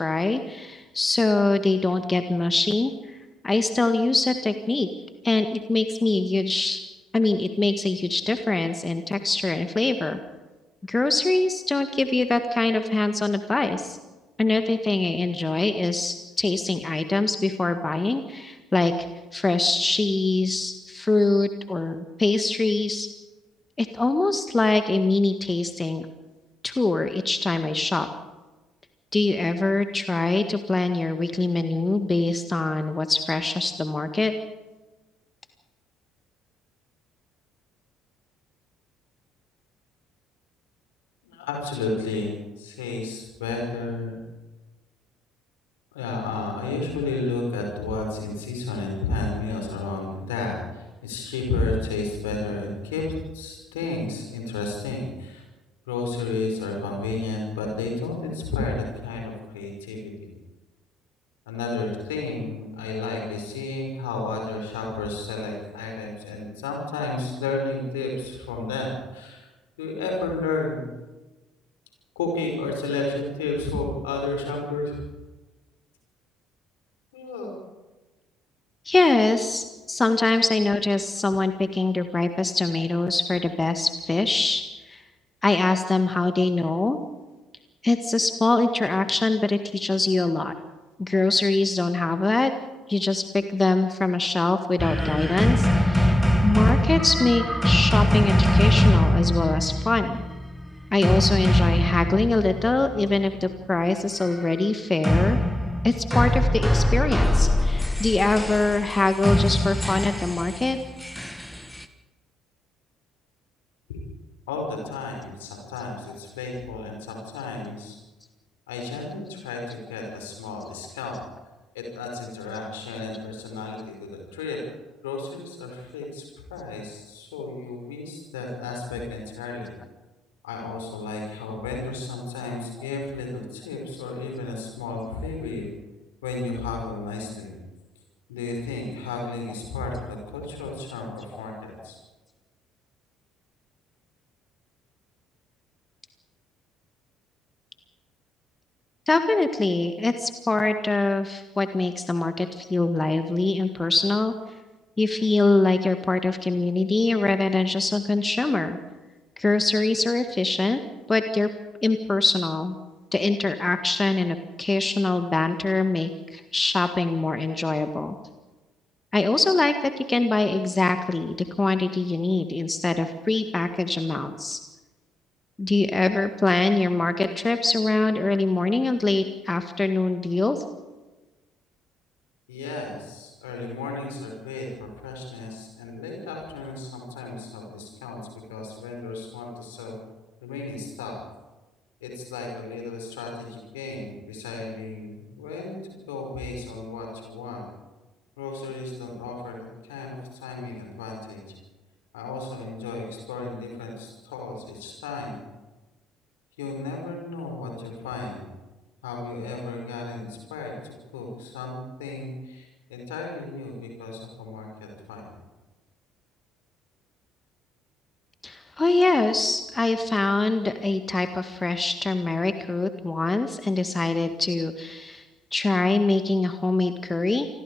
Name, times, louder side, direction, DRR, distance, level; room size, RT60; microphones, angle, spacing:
voice 1, 0.0-2.9 3.4-4.9 5.2-6.8 7.1-10.2 10.9-14.0 14.4-18.9 19.3-23.1 23.8-26.1 26.6-28.1 29.1-34.4 78.9-85.0 85.4-87.0 87.8-90.5 91.0-92.5 92.9-100.2 100.9-105.4 105.8-110.8 141.3-141.4 141.8-141.9 149.1-154.3 155.0-158.8 159.4-160.8 161.1-161.5 161.8-162.8 163.1-168.1 169.1-174.6 175.6-180.6 218.4-225.2 225.5-227.5, left 3 dB, 20° left, 8 dB, 1.8 m, -23 dB
voice 2, 41.2-44.2 45.9-55.4 55.9-60.3 61.5-69.5 69.8-70.9 72.2-75.0 77.1-77.5 80.3-80.4 113.9-114.0 114.5-118.0 118.7-121.1 121.7-124.6 125.0-126.2 126.5-129.7 130.4-135.7 136.2-137.5 138.3-142.0 182.5-188.2 188.5-190.0 190.4-191.1 192.0-195.8 196.1-197.6 198.4-201.4 202.1-205.4 206.6-208.4 209.0-215.3, left 3 dB, 75° left, 3 dB, 5.6 m, -32 dB
sound 1, 94.8-103.2 105.0-111.8, left 1 dB, ahead, 1.8 m, -22 dB
28.0 x 21.5 x 5.0 m, 1.1 s
figure-of-eight pair, 50°, 0 cm